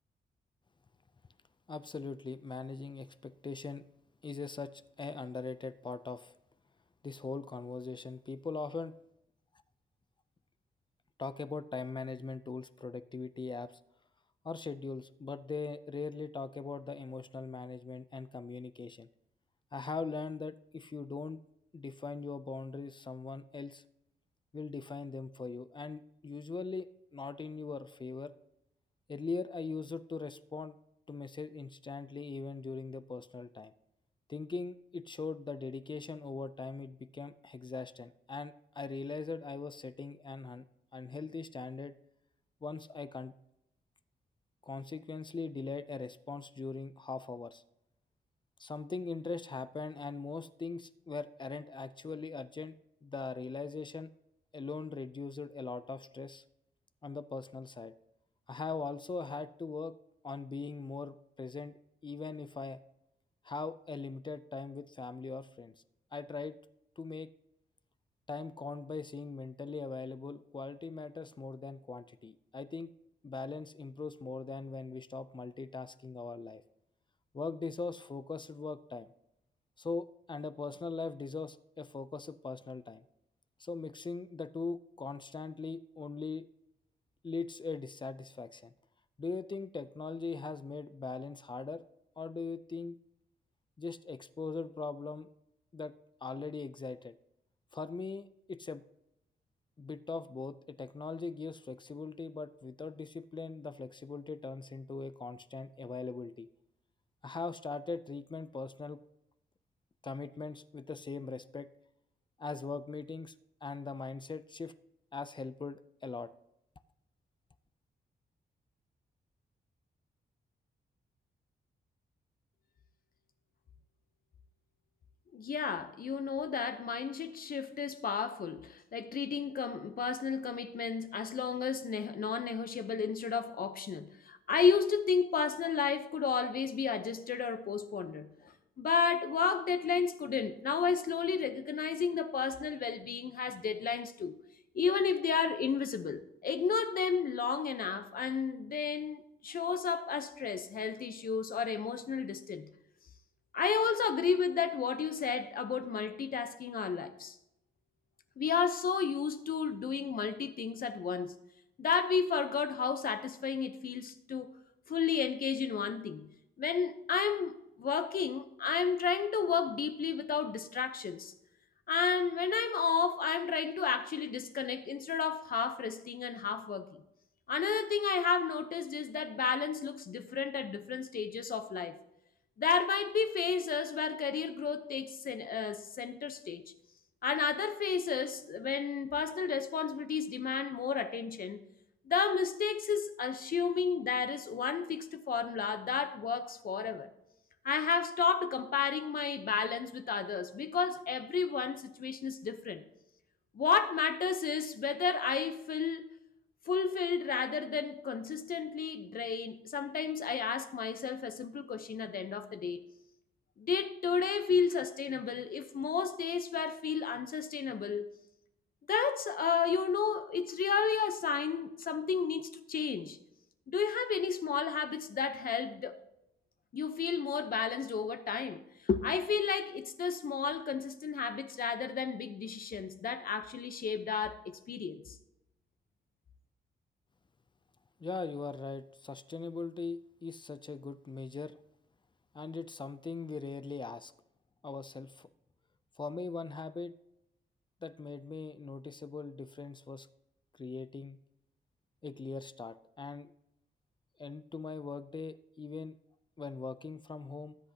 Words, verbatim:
Absolutely, managing expectation is a such a underrated part of this whole conversation. People often talk about time management tools, productivity apps, or schedules, but they rarely talk about the emotional management and communication. I have learned that if you don't define your boundaries, someone else will define them for you, and usually not in your favor. Earlier, I used to respond to message instantly even during the personal time. Thinking it showed the dedication over time, it became exhausting, and I realized that I was setting an un- unhealthy standard once I con- consequently delayed a response during half hours. Something interest happened, and most things were aren't actually urgent. The realization alone reduced a lot of stress on the personal side. I have also had to work on being more present, even if I have a limited time with family or friends. I tried to make time count by seeing mentally available. Quality matters more than quantity. I think balance improves more than when we stop multitasking our life. Work deserves focused work time. So, and a personal life deserves a focused personal time. So, mixing the two constantly only leads a dissatisfaction. Do you think technology has made balance harder, or do you think just exposed problem that already existed? For me, it's a bit of both. A technology gives flexibility, but without discipline, the flexibility turns into a constant availability. I have started treatment personal commitments with the same respect as work meetings, and the mindset shift has helped a lot. Yeah, you know that mindset shift is powerful, like treating com- personal commitments as long as ne- non-negotiable instead of optional. I used to think personal life could always be adjusted or postponed, but work deadlines couldn't. Now I slowly recognizing the personal well-being has deadlines too, even if they are invisible. Ignore them long enough and then shows up as stress, health issues, or emotional distance. I also agree with that what you said about multitasking our lives. We are so used to doing multi things at once that we forgot how satisfying it feels to fully engage in one thing. When I'm working, I'm trying to work deeply without distractions. And when I'm off, I'm trying to actually disconnect instead of half resting and half working. Another thing I have noticed is that balance looks different at different stages of life. There might be phases where career growth takes cen- uh, center stage, and other phases when personal responsibilities demand more attention. The mistakes is assuming there is one fixed formula that works forever. I have stopped comparing my balance with others because everyone's situation is different. What matters is whether I feel fulfilled rather than consistently drained. Sometimes I ask myself a simple question at the end of the day: did today feel sustainable? If most days were feel unsustainable, that's uh, you know it's really a sign something needs to change. Do you have any small habits that helped you feel more balanced over time? I feel like it's the small consistent habits rather than big decisions that actually shaped our experience. Yeah, you are right. Sustainability is such a good measure, and it's something we rarely ask ourselves. For me, one habit that made me noticeable difference was creating a clear start and end to my workday. Even when working from home,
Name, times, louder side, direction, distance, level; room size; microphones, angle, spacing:
voice 1, 1.7-3.8 4.2-6.3 7.0-8.9 11.2-13.8 14.4-19.1 19.7-21.4 21.7-23.8 24.5-28.3 29.1-30.8 31.1-33.7 34.3-40.6 40.9-41.9 42.6-43.3 44.6-47.6 48.6-52.8 53.0-54.1 54.5-56.4 57.0-57.9 58.5-59.9 60.2-61.8 62.0-62.8 63.4-65.8 66.1-66.6 67.0-67.3 68.3-72.9 73.2-76.6 77.3-79.1 79.8-83.0 83.6-86.5 87.2-88.7 89.2-91.8 92.2-93.0 93.8-95.3 95.7-95.9 96.2-97.1 97.7-98.8 99.8-106.5 107.2-109.0 110.0-111.7 112.4-113.3 113.6-114.7 115.1-116.3 238.0-241.6 242.3-244.1 244.6-245.3 246.0-246.9 247.8-250.1 250.5-251.2 252.0-253.3 254.2-256.0 256.4-257.6, left 4 dB, 25° left, 0.5 m, -41 dB
voice 2, 125.3-138.3 138.8-144.4 144.7-152.7 153.5-157.4 158.4-161.3 161.8-164.5 164.9-166.3 166.6-171.3 171.9-177.0 177.5-181.9 182.6-186.6 187.2-191.6 192.1-197.1 197.6-202.8 203.5-206.0 206.7-212.8 213.6-218.1 218.9-223.2 223.7-226.0 226.7-235.2, left 6 dB, 60° left, 0.9 m, -32 dB
19.5 x 8.0 x 2.9 m
cardioid pair, 115°, 17 cm